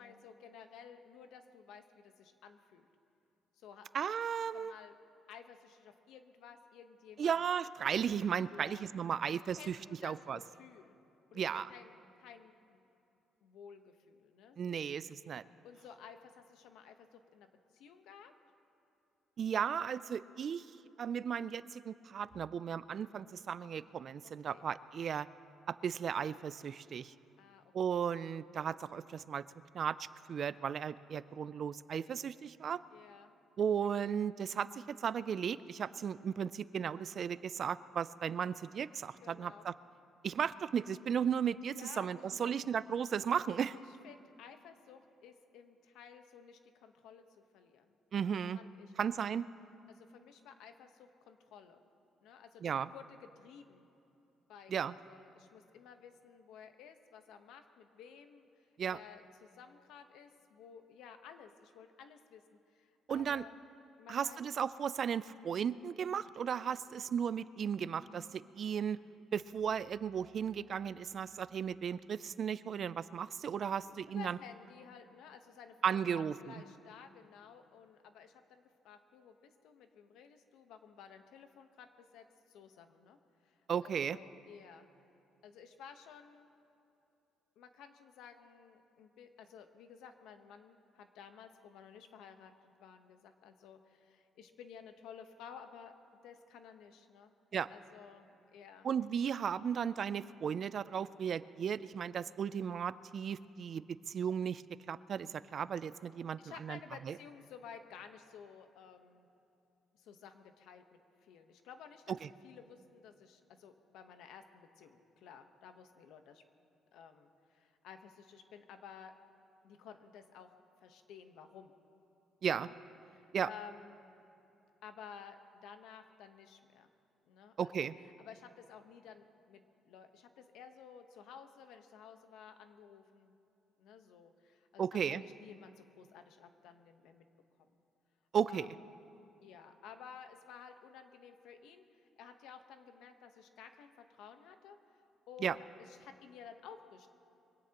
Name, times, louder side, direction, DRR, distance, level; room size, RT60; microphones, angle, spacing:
voice 1, 0.0-2.9 3.6-3.9 4.5-4.9 5.3-7.4 8.5-8.9 9.2-10.9 11.3-12.8 13.4-14.9 15.6-18.3 24.4-24.7 27.4-28.1 32.9-33.3 39.2-39.7 41.7-42.1 42.4-42.6 43.7-48.0 48.5-49.3 49.9-51.8 52.2-53.9 54.5-58.5 58.9-63.5 64.0-64.4 74.2-84.9 85.4-86.5 87.6-92.5 92.8-95.9 96.2-97.3 97.7-98.9 106.4-109.3 109.9-112.2 112.4-116.4 116.9-119.1 119.6-120.5 120.8-121.7 122.4-122.7 123.1-124.0 124.8-126.9 127.3-127.9 128.2-133.3 133.8-137.3 137.6-137.7 138.5-139.0 139.4-147.1, left 7 dB, 85° left, 7 dB, 1.0 m, -54 dB
voice 2, 3.9-4.7 7.2-9.8 10.0-10.4 11.4-11.7 14.6-15.4 19.4-20.7 21.0-25.3 25.7-27.1 27.7-29.4 29.7-32.8 33.6-39.7 40.2-43.7 48.1-48.6 49.0-49.4 52.6-52.9 54.7-54.9 58.8-59.0 63.1-63.4 64.1-69.0 69.3-74.4 75.8-76.5 83.7-84.2 97.5-97.7 98.8-106.8 107.0-107.2 112.1-112.3 122.4-122.7 123.3-123.5 127.6-127.9 134.8-135.2 138.3-138.7 145.4-145.6, right 7 dB, 40° right, 16 dB, 0.3 m, -35 dB
23.5 x 17.5 x 2.9 m, 2.8 s
cardioid pair, 160°, 0 cm